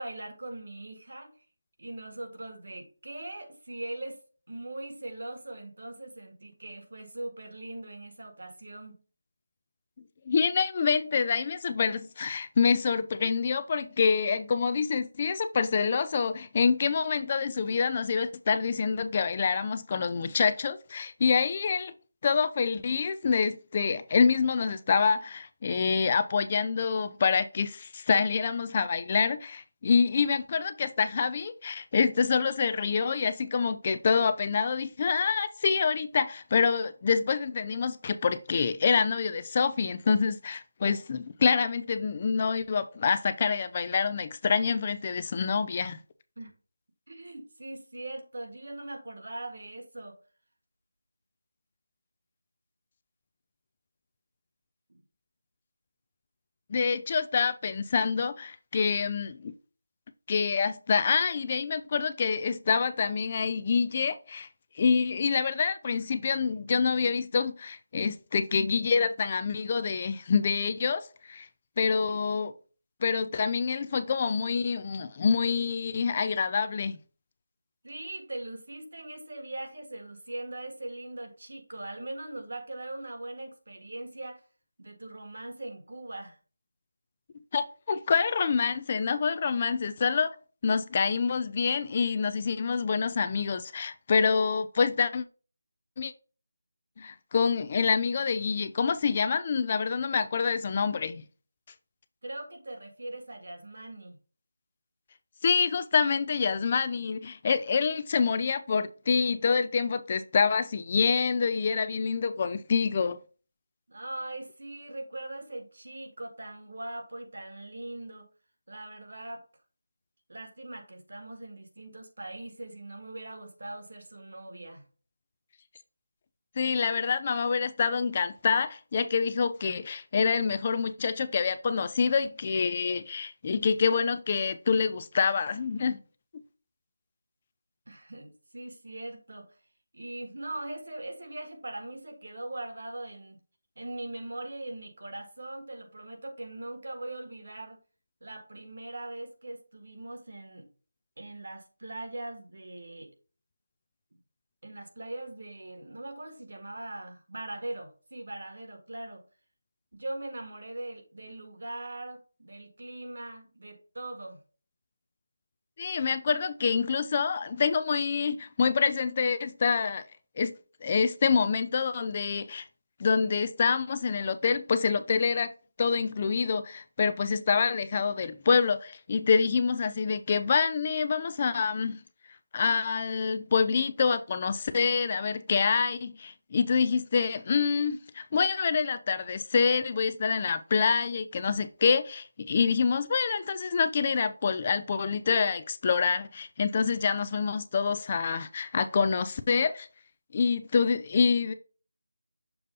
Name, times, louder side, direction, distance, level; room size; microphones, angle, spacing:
voice 1, 0.0-1.3 1.8-4.2 4.5-9.0 46.4-46.5 47.1-50.2 54.9-55.0 77.8-84.4 84.8-86.4 102.2-104.2 113.9-118.3 118.7-119.4 120.3-124.8 137.9-139.5 139.9-143.4 143.8-147.8 148.2-150.7 151.2-153.1 154.1-154.2 154.6-159.2 159.9-164.4, right 2 dB, 75° right, 1.8 m, -40 dB
voice 2, 10.3-21.9 22.2-46.0 56.7-59.5 60.3-64.5 64.8-71.5 71.8-72.5 73.0-77.0 87.5-90.4 90.6-95.3 96.0-96.1 97.0-101.2 105.4-113.2 126.6-136.0 165.8-170.0 170.4-170.5 170.8-172.6 173.0-175.5 175.8-182.0 182.5-199.9 200.3-201.5, left 5 dB, 30° left, 0.4 m, -26 dB
6.8 x 2.7 x 5.2 m
figure-of-eight pair, 170°, 0 cm